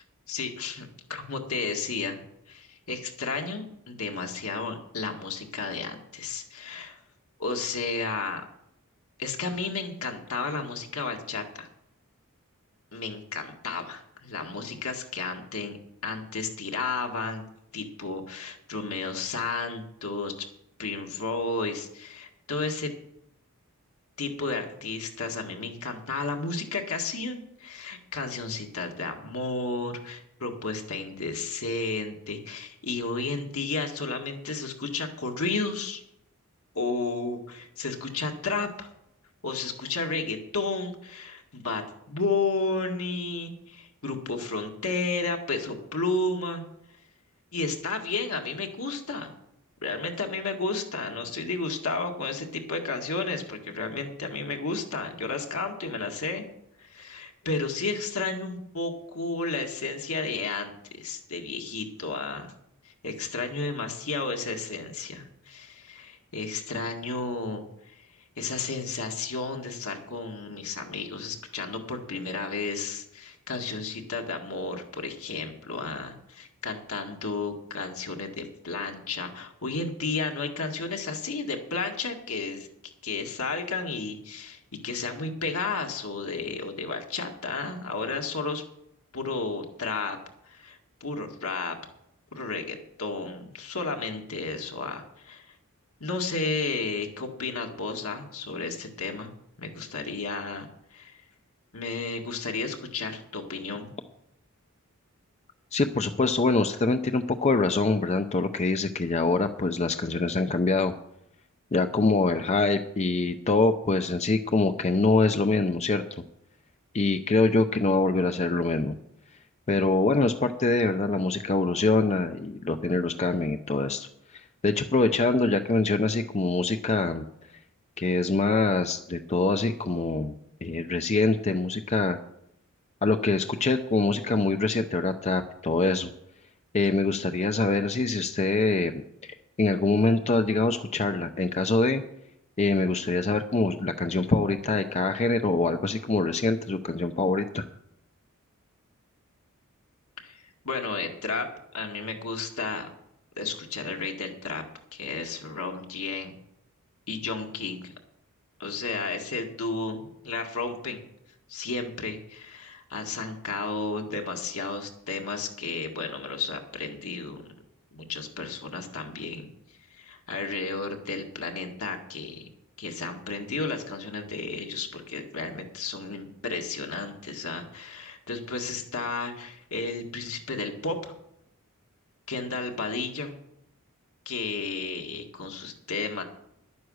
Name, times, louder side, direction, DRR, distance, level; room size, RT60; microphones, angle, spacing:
voice 1, 0.0-2.2 2.5-7.0 7.4-8.4 9.2-11.7 12.9-15.8 16.0-17.4 17.7-20.5 20.8-22.9 24.2-36.0 36.8-38.9 39.4-46.6 47.5-49.3 49.8-56.5 56.8-60.7 61.0-62.5 62.8-68.1 68.4-82.7 83.0-88.6 89.1-90.2 90.4-91.8 92.3-95.6 96.0-99.3 99.6-101.2 101.7-103.9 150.2-151.5 151.7-152.9 153.4-154.6 154.9-156.3 157.1-157.9 158.6-161.0 161.5-167.4 167.9-169.5 169.9-172.5 172.8-181.1 182.3-183.3 184.3-186.2, left 3 dB, 75° left, 3 dB, 1.8 m, -32 dB
voice 2, 105.7-110.9 111.7-116.0 116.9-118.9 119.7-124.1 124.3-127.2 128.0-130.3 130.6-132.2 133.0-136.1 136.7-138.9 139.2-142.0 142.6-147.6, left 3 dB, 30° left, 8 dB, 0.5 m, -24 dB
11.5 x 9.5 x 6.4 m, 0.78 s
head